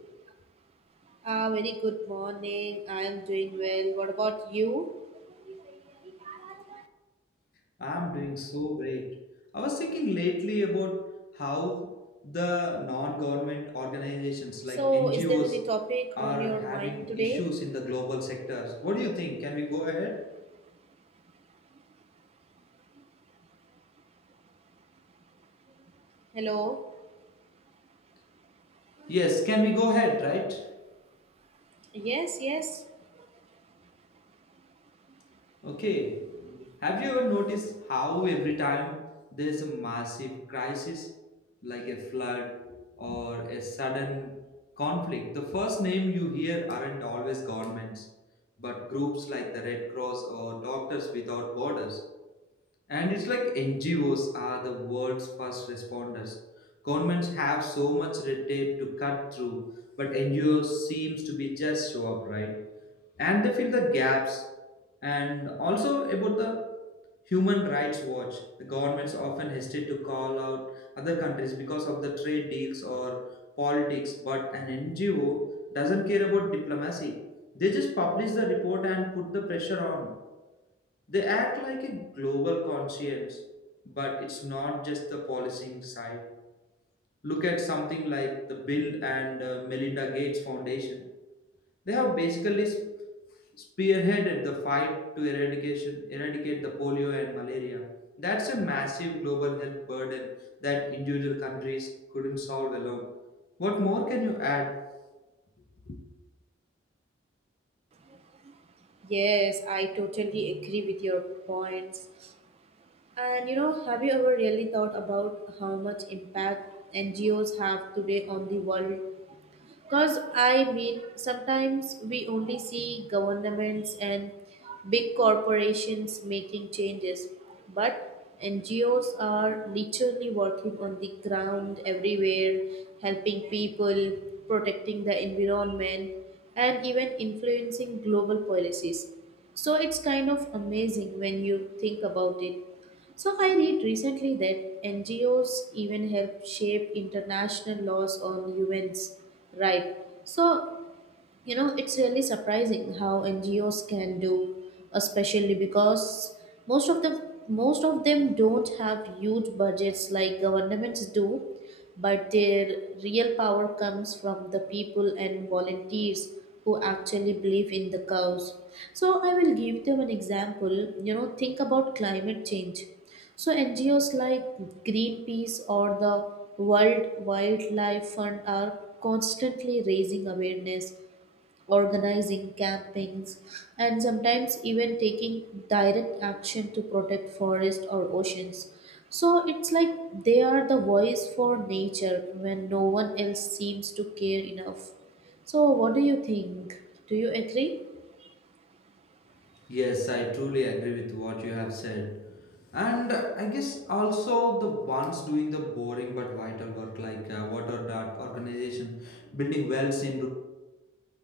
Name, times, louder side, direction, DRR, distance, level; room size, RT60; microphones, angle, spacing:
voice 1, 1.2-4.9 5.5-5.6 6.2-6.8 14.8-17.4 26.3-26.8 29.0-29.1 31.9-32.8 109.0-111.2 111.5-111.9 113.2-115.3 115.6-116.6 116.9-119.0 119.8-124.3 124.6-127.2 127.7-127.9 128.4-134.2 134.5-136.1 136.6-139.0 139.6-142.5 143.2-149.1 149.5-149.8 150.3-150.6 151.5-154.4 154.9-156.3 156.7-157.2 157.5-161.4 162.0-166.3 166.7-172.8 173.1-176.3 176.6-178.7 179.0-180.9 181.7-194.7 195.5-196.8 197.1-197.7, right 3 dB, 30° right, 9 dB, 0.4 m, -27 dB
voice 2, 7.8-9.1 9.5-11.0 11.3-11.9 12.2-15.6 16.2-20.2 29.1-30.7 35.6-39.0 39.3-41.1 41.6-44.3 44.8-48.1 48.6-52.0 52.9-56.4 56.8-59.6 60.0-62.6 63.2-64.4 65.0-66.7 67.3-73.2 73.6-75.4 75.7-77.2 77.5-80.1 81.1-83.4 83.9-86.2 87.2-91.1 91.9-92.8 93.8-97.9 98.2-100.3 100.6-101.9 102.1-103.0 103.6-104.8 105.9-106.0 199.7-202.2 202.7-210.3, left 2 dB, 50° left, 1 dB, 0.9 m, -30 dB
8.4 x 3.9 x 3.4 m, 1.1 s
head